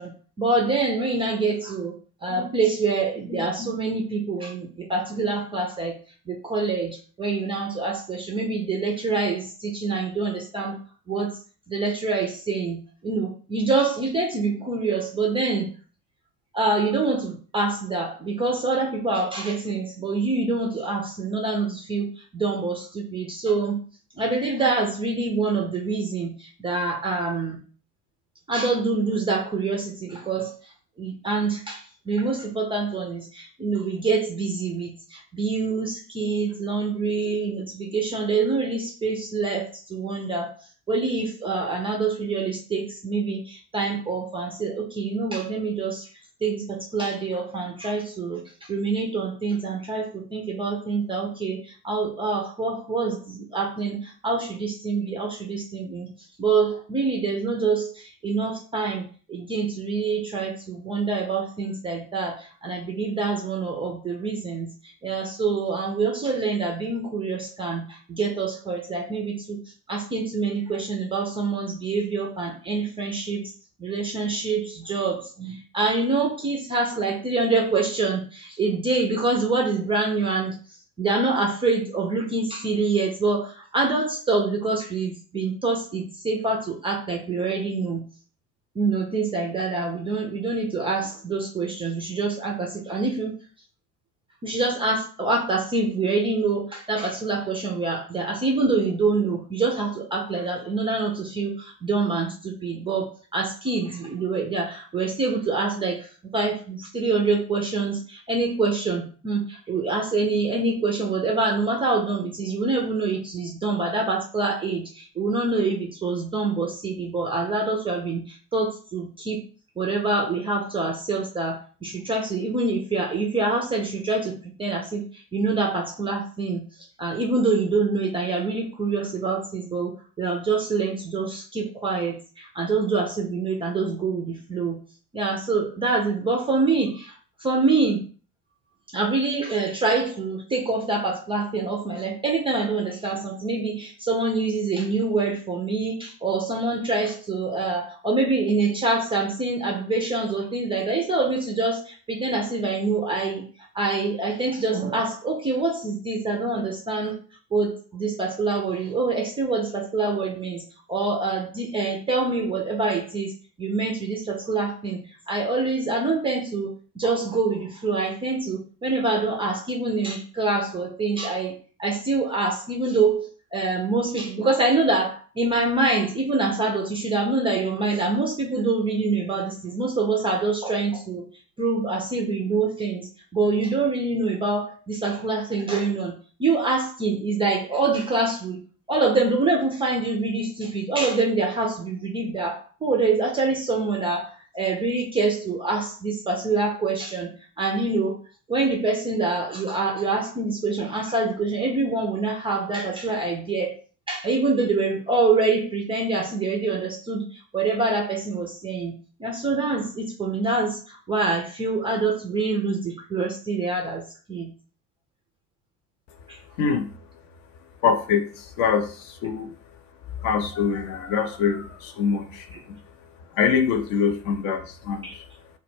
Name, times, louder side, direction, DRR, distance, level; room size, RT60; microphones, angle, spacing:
voice 1, 0.0-6.0 6.3-10.8 11.1-11.4 11.7-15.7 16.5-23.8 24.2-27.6 28.5-30.7 31.0-40.5 40.9-46.1 46.4-56.1 56.4-69.6 69.9-73.5 73.8-80.6 81.0-88.0 88.8-93.4 94.4-119.4 119.8-126.6 127.0-134.8 135.1-138.0 138.9-153.5 153.7-157.2 157.5-160.6 160.9-163.3 163.6-181.3 181.6-188.6 188.9-198.2 198.5-203.7 204.1-214.0 214.3-214.5 216.3-216.4 222.5-222.6 225.0-225.1, right 3 dB, 15° right, 0 dB, 0.3 m, -25 dB
voice 2, 216.6-216.9 217.8-219.5 220.2-222.5 223.3-225.2, left 6 dB, 50° left, 8 dB, 0.4 m, -24 dB
2.1 x 2.0 x 3.1 m, 0.39 s
figure-of-eight pair, 65°, 43 cm